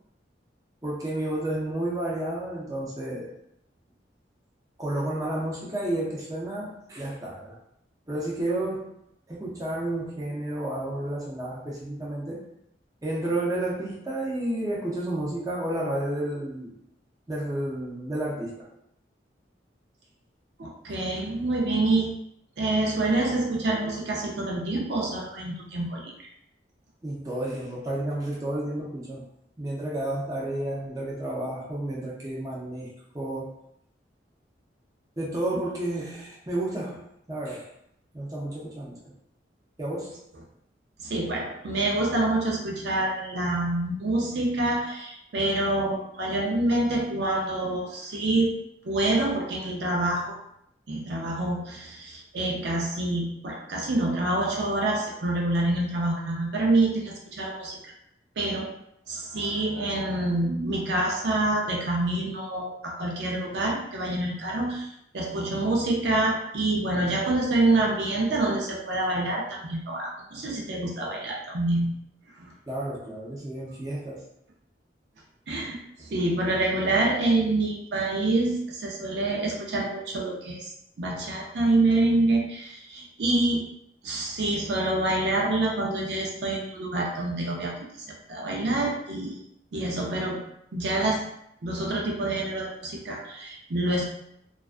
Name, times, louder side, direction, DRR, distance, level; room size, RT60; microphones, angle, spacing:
voice 1, 0.8-3.3 4.8-7.6 8.1-8.9 9.3-12.5 13.0-16.7 17.3-18.7 20.9-21.0 27.0-29.2 29.6-32.9 33.1-33.6 35.2-37.7 38.1-39.1 39.8-40.2 72.7-74.3, right 1 dB, 20° right, -5 dB, 0.5 m, -31 dB
voice 2, 20.6-22.2 22.6-26.1 41.0-48.5 48.9-50.4 50.9-57.9 58.4-58.7 59.1-71.9 72.4-72.5 75.5-80.7 81.0-83.6 84.0-89.4 89.7-90.4 90.7-91.3 91.6-94.0, right 2 dB, 65° right, -1 dB, 0.5 m, -27 dB
2.4 x 2.2 x 2.4 m, 0.74 s
head